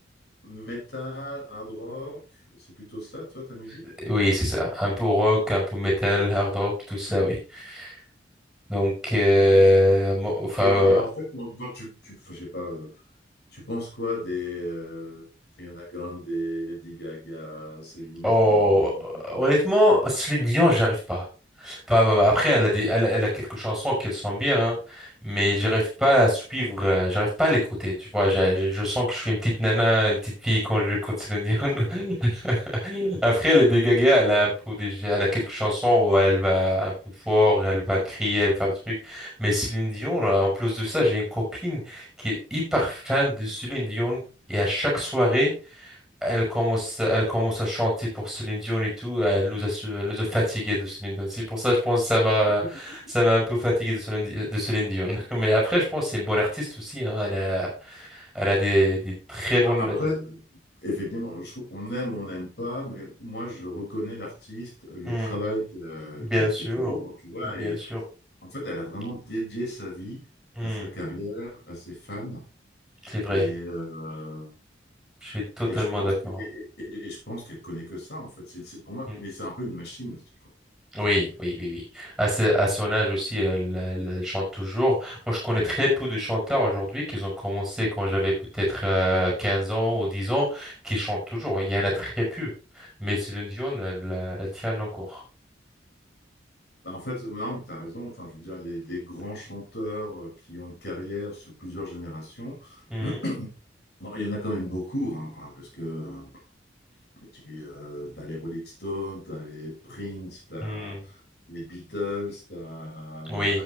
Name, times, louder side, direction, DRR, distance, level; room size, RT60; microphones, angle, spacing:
voice 1, 0.4-2.2 2.8-3.8 10.6-12.9 13.5-15.3 15.6-19.0 19.3-19.4 25.4-25.5 52.6-52.7 59.6-60.4 60.8-66.5 66.7-67.8 68.4-70.2 70.6-72.4 73.3-74.5 75.7-80.2 96.8-103.5 104.0-106.3 107.2-111.2 111.5-113.6, left 1 dB, 60° left, -3 dB, 6.1 m, -35 dB
voice 2, 3.8-8.0 8.7-11.0 18.2-21.3 21.6-36.9 37.3-44.2 44.5-45.9 46.2-60.0 65.1-65.3 66.2-66.9 67.5-68.0 70.6-70.9 73.0-73.5 75.2-76.4 79.1-79.2 80.9-95.2 102.9-103.2 110.6-111.0 113.2-113.6, equal, ahead, -3 dB, 5.7 m, -24 dB
12.5 x 8.4 x 3.4 m, 0.34 s
head